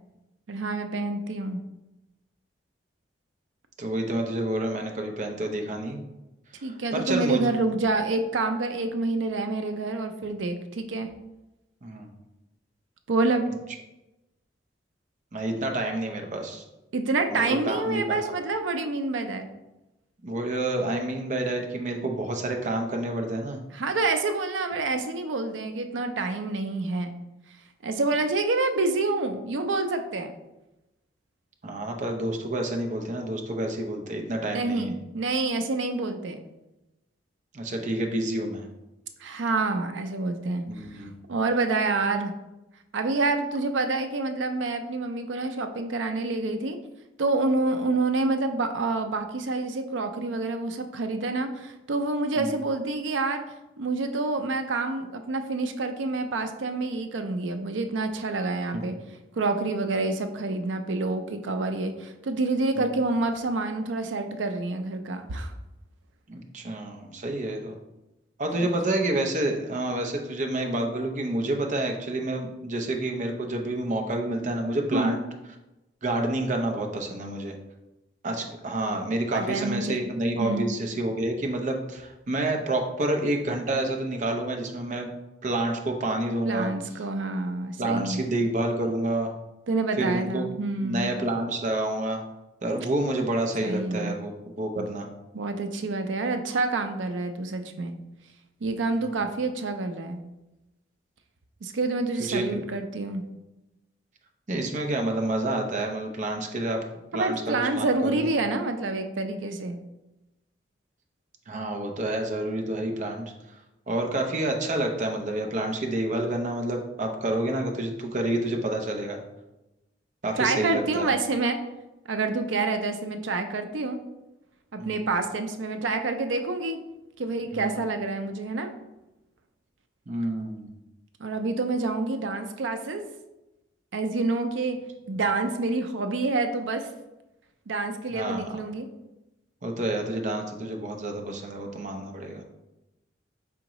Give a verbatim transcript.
But हाँ मैं पहनती हूँ। तो वही तो मैं तुझे बोल रहा हूँ, मैंने कभी पहनते हुए देखा नहीं। ठीक है तो पर तू चल मेरे मुझे। घर रुक जा, एक काम कर, एक महीने रह मेरे घर और फिर देख, ठीक है? हम्म। बोल अब। अच्छा। नहीं, इतना टाइम नहीं है मेरे पास। इतना मेरे को टाइम नहीं है काम भी मेरे पास, करना। मतलब what do you mean by that? वो आई मीन बाय दैट कि मेरे को बहुत सारे काम करने पड़ते हैं ना। हाँ तो ऐसे बोलना, पर ऐसे नहीं बोलते हैं कि इतना टाइम नहीं है। ऐसे बोलना चाहिए कि मैं बिजी हूँ, यूं बोल सकते हैं। हाँ, पर दोस्तों को ऐसा नहीं बोलते ना, दोस्तों को ऐसे ही बोलते हैं, इतना टाइम नहीं नहीं है। नहीं, ऐसे नहीं बोलते। अच्छा ठीक है, बिजी हूँ मैं। हाँ ऐसे बोलते हैं। हम्म। और बता यार। अभी यार तुझे पता है कि मतलब मैं अपनी मम्मी को ना शॉपिंग कराने ले गई थी। तो उन्हों उन्होंने मतलब बा, आ, बाकी सारी जैसे क्रॉकरी वगैरह वो सब खरीदा ना। तो वो मुझे ऐसे हम्म। बोलती है कि यार मुझे तो, मैं काम अपना फिनिश करके मैं पास टाइम में यही करूँगी, अब मुझे इतना अच्छा लगा है यहाँ पे हम्म। क्रॉकरी वगैरह ये सब खरीदना, पिलो के कवर ये। तो धीरे धीरे करके हम्म। मम्मा अब सामान थोड़ा सेट कर रही हैं घर का। अच्छा, सही है ये तो। और तुझे पता है कि वैसे, हाँ, वैसे तुझे मैं एक बात बोलूँ कि मुझे पता है एक्चुअली, मैं जैसे कि मेरे को जब भी मौका भी मिलता है ना, मुझे प्लांट हम्म। गार्डनिंग करना बहुत पसंद है मुझे। आज, हाँ, मेरी पता काफी है समय मुझे। से एक नई हॉबीज हम्म। जैसी हो गई है कि मतलब मैं प्रॉपर एक घंटा ऐसा तो निकालूंगा जिसमें मैं प्लांट्स को पानी दूंगा, प्लांट्स को, हाँ सही प्लांट्स की है। देखभाल करूंगा, तूने फिर बताया था, उनको नए हम्म। प्लांट्स लगाऊंगा। यार वो मुझे बड़ा सही सही लगता है, है। वो वो करना। बहुत अच्छी बात है यार, अच्छा काम कर रहा है तू सच में। ये काम तू हम्म। काफी अच्छा कर रहा है। इसके लिए तो मैं तुझे तुझे सैल्यूट करती हूँ। ये इसमें क्या मतलब मजा आता है, मतलब प्लांट्स के लिए आप हाँ प्लांट्स बट का कुछ प्लांट काम कर जरूरी रहे भी हो। है ना, मतलब एक तरीके से। हाँ वो तो है, जरूरी तो है ही प्लांट्स। और काफी अच्छा लगता है मतलब यार प्लांट्स की देखभाल करना, मतलब आप करोगे ना, तुझे तू करेगी तुझे पता चलेगा, काफी ट्राई सही करती हूँ लगता है। वैसे मैं। अगर तू कह रहा है तो ऐसे मैं ट्राई करती हूँ। अपने हम्म। पास टाइम्स में मैं ट्राई करके देखूंगी कि भाई कैसा हम्म। लग रहा है मुझे, है ना? हम्म। और अभी तो मैं जाऊंगी dance classes. As you know कि डांस मेरी हॉबी है, तो बस डांस के लिए अभी हाँ हाँ, निकलूंगी। वो तो है, तुझे डांस तो तुझे बहुत ज्यादा पसंद है, वो तो मानना पड़ेगा।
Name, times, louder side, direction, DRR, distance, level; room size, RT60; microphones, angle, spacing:
voice 1, 0.5-1.6 6.6-11.1 13.1-13.5 16.9-19.6 23.7-27.1 27.8-30.3 34.5-36.4 39.2-40.7 40.9-41.0 41.3-42.3 42.9-46.8 47.2-53.4 53.8-58.9 59.4-65.5 68.6-68.7 74.9-75.2 79.3-80.1 80.4-80.7 86.5-88.3 89.7-91.1 93.6-94.2 94.8-94.9 95.3-98.0 98.6-100.2 101.6-103.2 107.1-109.8 120.4-121.6 122.1-124.0 124.7-126.8 127.2-128.7 131.2-133.0 133.9-134.8 135.1-136.9 137.7-138.9, right 3 dB, 90° right, 7 dB, 0.5 m, -27 dB
voice 2, 3.8-6.0 6.6-7.4 11.8-12.1 15.3-16.6 17.3-18.4 20.2-23.6 31.6-35.0 37.5-38.7 40.7-41.1 52.4-52.5 58.7-58.9 62.8-62.9 66.3-67.7 68.4-75.2 76.0-77.6 78.2-85.1 85.4-86.7 87.8-89.3 90.0-90.5 90.8-92.2 92.6-95.1 99.0-99.2 102.3-102.5 104.5-106.8 107.1-107.9 111.5-113.3 113.9-119.2 120.2-121.1 124.8-125.1 127.5-127.9 130.1-130.7 138.1-138.5 139.6-142.4, right 1 dB, 40° right, 3 dB, 0.6 m, -29 dB
5.0 x 3.6 x 3.0 m, 0.97 s
head